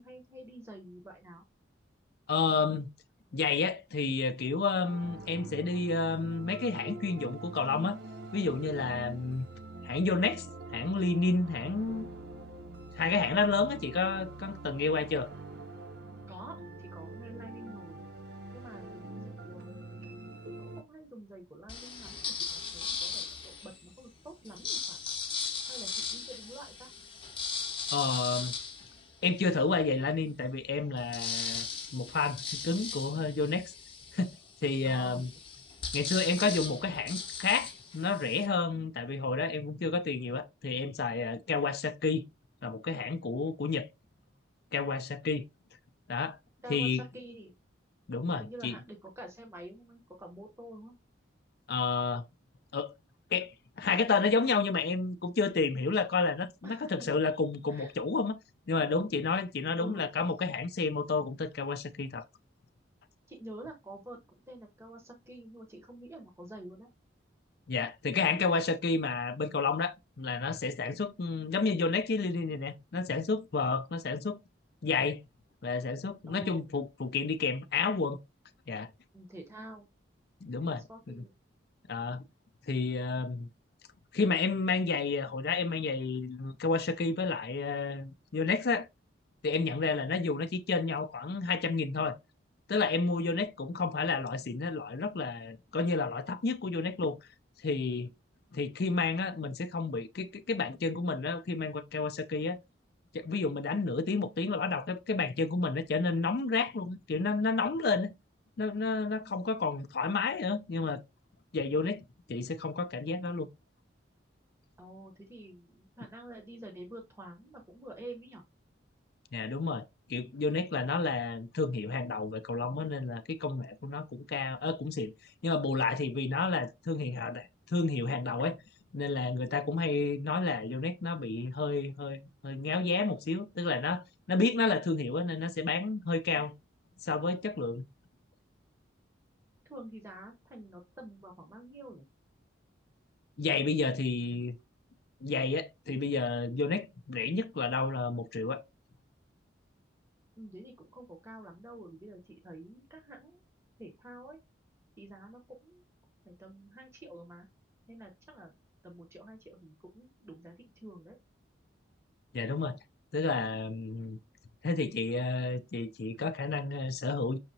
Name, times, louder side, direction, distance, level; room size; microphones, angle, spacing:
voice 1, 0.0-1.4 16.3-18.0 18.5-25.0 25.7-26.9 34.8-35.3 46.6-47.5 48.4-51.0 56.6-57.1 57.7-57.9 59.8-60.1 63.3-66.9 76.3-76.7 79.1-79.9 80.9-81.3 109.2-109.4 114.8-118.4 139.7-142.0 150.4-153.4 153.8-154.4 155.0-155.8 156.2-157.5 157.9-158.5 158.8-161.2, right 1 dB, 15° right, 0.8 m, -48 dB
voice 2, 2.3-2.9 3.3-8.0 8.3-9.5 9.8-10.5 10.7-12.1 13.0-15.3 27.9-28.5 29.2-33.7 34.1-34.3 34.6-35.3 35.9-42.2 42.6-43.9 44.7-45.4 46.1-46.4 46.7-47.0 48.1-48.8 51.7-52.2 52.7-52.9 53.3-58.3 58.7-62.2 67.7-74.4 74.8-75.2 75.6-78.2 78.7-78.9 80.4-81.2 81.9-82.2 82.7-83.5 84.1-88.9 89.4-92.2 92.7-97.2 97.6-98.1 98.5-102.6 103.1-108.1 108.6-111.0 111.5-113.5 119.3-119.8 120.1-125.1 125.4-128.6 128.9-136.5 137.0-137.8 143.4-144.6 145.2-148.6 162.3-162.8 163.1-164.2 164.6-167.4, left 4 dB, 55° left, 0.4 m, -31 dB
sound 1, 4.7-20.8, right 2 dB, 55° right, 0.6 m, -45 dB
sound 2, 21.7-23.8 24.4-29.6 30.1-30.2 30.4-38.5, left 6 dB, 25° left, 0.8 m, -38 dB
6.2 x 2.9 x 2.7 m
head